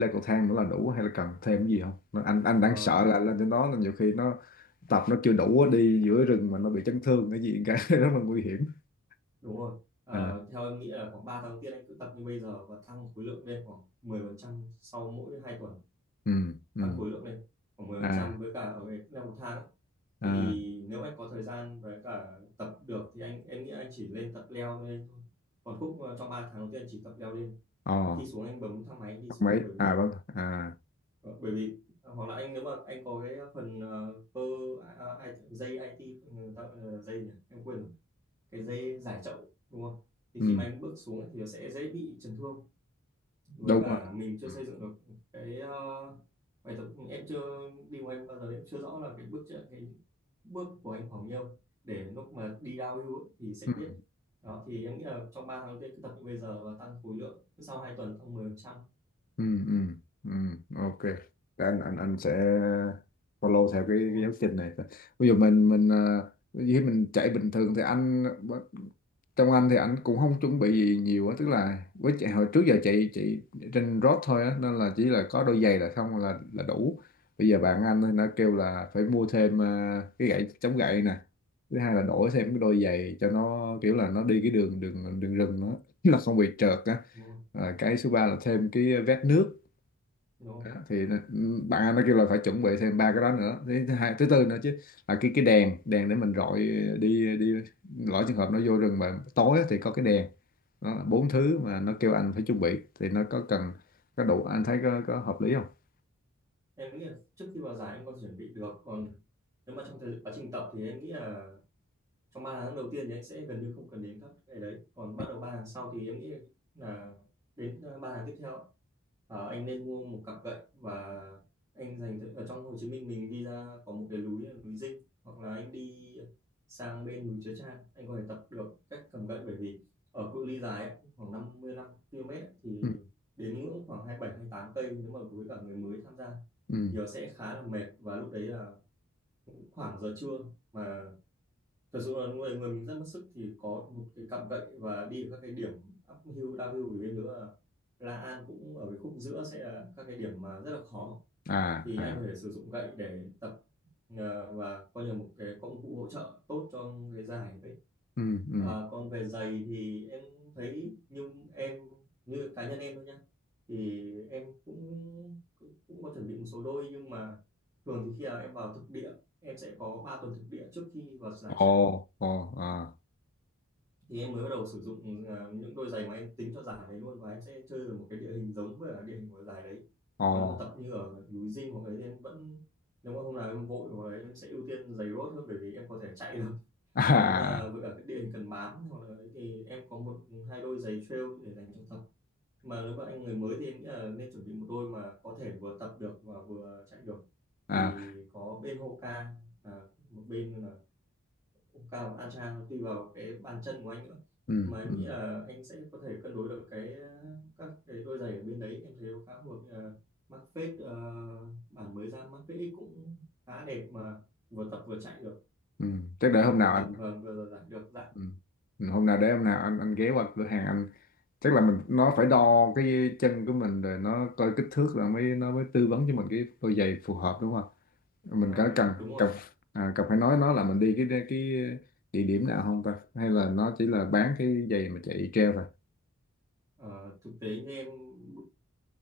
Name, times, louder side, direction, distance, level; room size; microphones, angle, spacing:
voice 1, 0.0-4.4 4.9-8.7 10.1-10.3 16.3-17.0 18.0-18.3 20.2-20.5 27.9-28.2 29.4-30.7 40.4-40.7 43.6-44.0 53.7-53.8 59.4-61.2 61.6-63.0 63.4-68.9 69.4-77.0 77.4-81.2 81.7-87.0 87.5-89.6 90.6-94.8 95.1-100.3 100.8-103.8 104.2-105.7 132.8-132.9 136.7-137.0 151.5-152.2 158.2-158.7 171.6-172.9 180.2-180.6 187.0-187.6 197.7-197.9 204.5-205.1 215.8-216.9 218.2-218.3 218.8-220.9 221.4-227.7 228.3-229.4 229.7-231.8 232.1-235.7, left 4 dB, 40° left, 0.5 m, -26 dB
voice 2, 2.6-3.0 9.4-9.8 10.1-15.9 16.8-17.4 17.8-19.7 20.2-25.3 25.7-27.6 28.0-30.1 31.2-38.0 38.5-40.0 40.3-42.6 43.5-46.2 46.6-50.0 50.4-51.6 51.8-54.0 54.4-58.9 61.9-62.0 64.1-64.3 87.2-87.4 90.4-90.7 106.8-109.2 109.7-111.6 112.3-116.5 116.7-117.3 117.6-118.7 119.3-121.4 121.7-126.3 126.7-129.9 130.1-133.0 133.4-136.4 136.9-138.8 139.5-141.2 141.9-147.6 148.0-151.2 151.8-153.6 154.1-157.8 158.6-163.2 163.7-167.4 167.9-171.7 174.1-179.8 180.3-182.7 183.0-186.6 187.1-192.1 192.6-197.2 197.7-200.8 201.7-204.2 204.6-210.0 210.3-214.2 214.5-215.4 216.2-218.1 228.4-229.3 236.8-238.4, left 1 dB, 15° right, 2.3 m, -41 dB
7.0 x 6.1 x 2.5 m
head